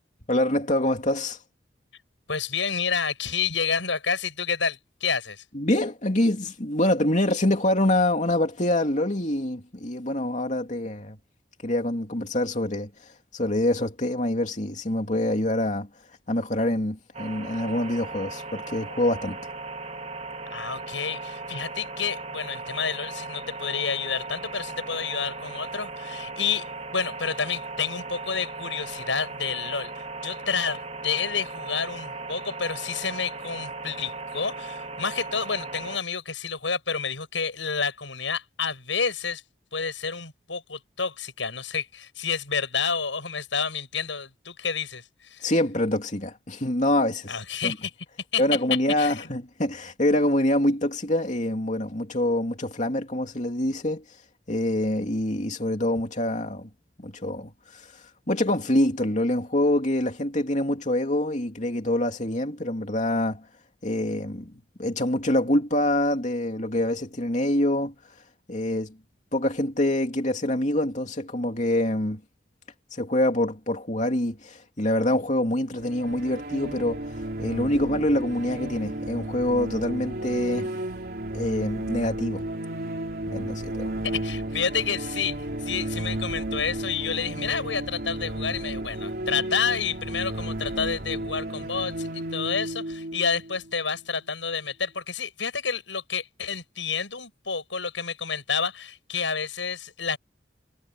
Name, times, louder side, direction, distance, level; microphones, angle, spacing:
voice 1, 0.3-1.4 5.5-11.2 11.6-12.9 13.3-15.9 16.3-19.4 45.4-47.7 48.4-54.0 54.5-56.7 57.0-58.0 58.3-63.4 63.8-64.5 64.8-67.9 68.5-68.9 69.3-72.2 72.9-80.7 81.3-82.4 83.3-83.9, left 1 dB, 40° left, 2.8 m, -25 dB
voice 2, 2.3-5.4 20.5-39.4 39.7-45.5 47.3-47.9 48.3-48.4 49.0-49.3 84.0-85.4 85.6-100.2, left 6 dB, 85° left, 7.0 m, -29 dB
sound 1, 17.1-36.0, right 3 dB, 35° right, 2.9 m, -37 dB
sound 2, 75.8-94.4, right 1 dB, 55° right, 3.4 m, -33 dB
head